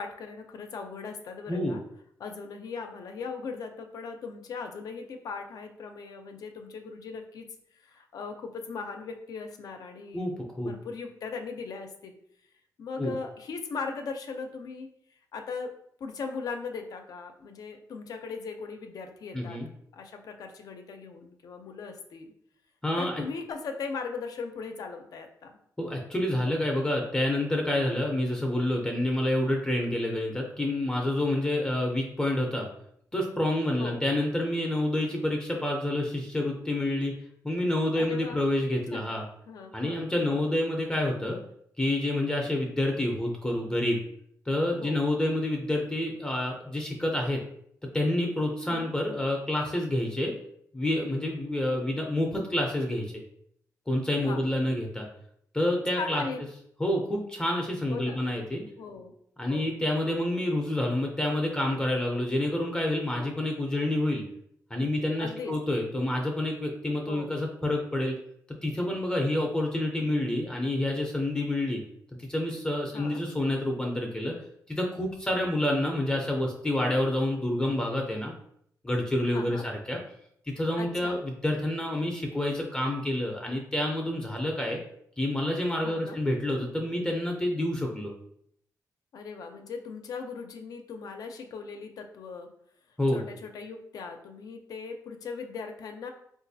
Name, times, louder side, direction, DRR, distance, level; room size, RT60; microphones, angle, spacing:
voice 1, 0.0-1.8 2.2-7.5 7.7-10.3 10.6-12.1 12.8-14.9 15.3-15.7 16.0-19.6 19.9-22.3 23.0-25.6 33.8-34.0 37.9-38.4 38.9-39.1 39.5-40.4 44.8-45.0 48.7-48.9 54.2-54.4 55.9-56.4 56.8-57.0 57.9-58.3 58.8-59.1 59.5-59.7 65.2-65.5 67.1-67.4 72.9-73.2 79.3-79.7 80.8-81.1 85.8-86.2 89.1-92.5 93.1-96.1, left 5 dB, 70° left, 5 dB, 0.5 m, -38 dB
voice 2, 10.1-10.7 13.0-13.1 19.3-19.7 22.8-23.2 25.8-32.7 33.1-37.1 37.4-39.2 39.7-41.4 41.8-44.0 44.5-47.4 47.9-50.3 50.7-53.1 53.9-55.1 55.5-56.2 56.8-58.6 59.4-64.2 64.7-68.1 68.6-71.8 72.3-74.4 74.7-78.3 78.8-80.0 80.6-84.8 85.2-88.1 93.0-93.2, left 1 dB, 15° left, 0 dB, 0.5 m, -28 dB
3.9 x 2.4 x 2.6 m, 0.70 s
cardioid pair, 115°, 7 cm